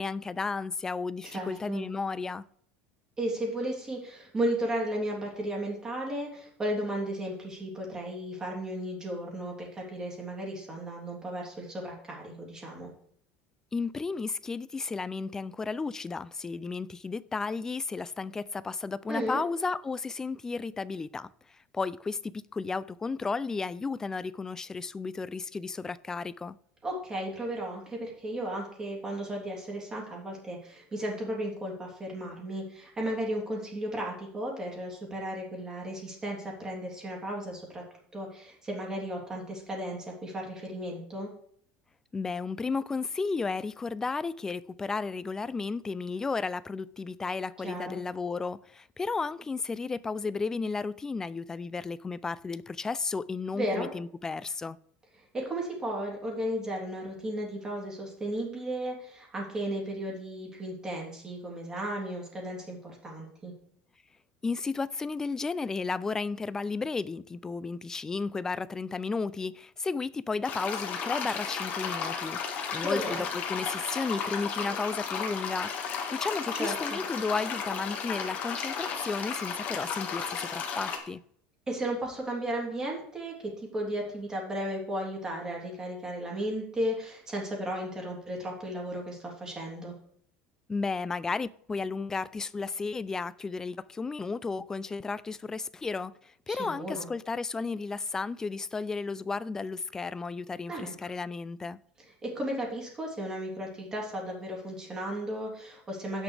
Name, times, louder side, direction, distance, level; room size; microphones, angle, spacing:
voice 1, 0.0-2.4 13.7-21.3 21.7-26.6 42.1-54.8 64.4-72.4 72.7-75.7 76.1-81.2 90.7-101.8, left 4 dB, 15° left, 0.3 m, -33 dB
voice 2, 1.2-1.8 3.2-12.9 19.1-19.4 26.8-37.8 38.1-41.3 47.6-48.0 53.5-53.9 55.3-63.5 72.8-73.2 76.6-77.0 81.7-83.3 83.7-89.9 96.5-97.0 100.7-100.9 102.2-106.2, right 1 dB, 15° right, 3.3 m, -34 dB
sound 1, 70.4-81.0, left 6 dB, 40° left, 1.7 m, -34 dB
16.5 x 6.1 x 3.4 m
cardioid pair, 155°, 4 cm